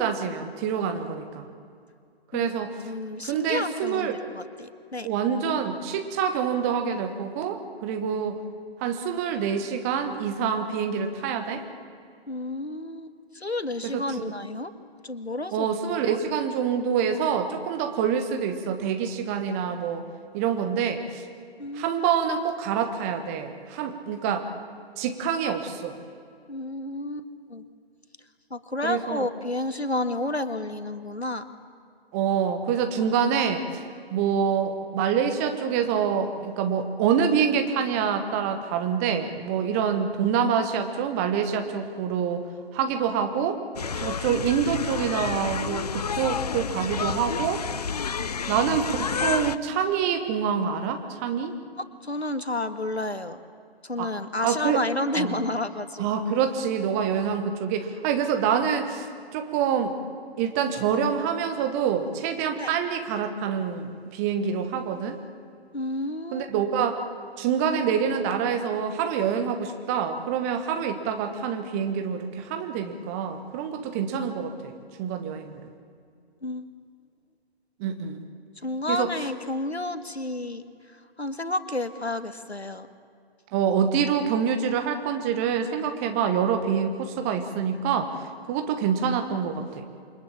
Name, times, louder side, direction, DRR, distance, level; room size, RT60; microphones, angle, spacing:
voice 1, 0.0-1.4 2.3-2.7 3.2-4.2 5.0-8.4 8.8-11.6 13.8-14.3 15.5-20.0 20.3-21.2 21.7-24.5 25.0-26.0 28.8-29.3 32.1-33.8 34.1-42.4 42.7-43.6 44.0-47.6 48.5-51.5 54.0-54.1 54.4-54.8 55.1-55.4 56.0-59.1 59.3-60.0 60.4-65.2 66.3-67.0 67.4-74.7 75.0-75.6 77.8-78.2 78.9-79.1 83.5-89.9, right 7 dB, 15° right, 6 dB, 1.2 m, -26 dB
voice 2, 2.9-5.1 12.3-14.7 15.0-15.7 16.1-16.2 21.6-22.0 26.5-27.7 28.5-31.4 44.3-44.6 48.2-48.6 51.8-53.4 53.8-56.1 62.6-62.7 65.7-66.5 76.4-76.7 78.6-80.6 81.2-82.9, left 2 dB, 85° left, 10 dB, 2.0 m, -31 dB
sound 1, 43.8-49.6, left 6 dB, 40° left, 0.9 m, -30 dB
28.0 x 24.0 x 8.7 m, 2.3 s
figure-of-eight pair, 140°, 32 cm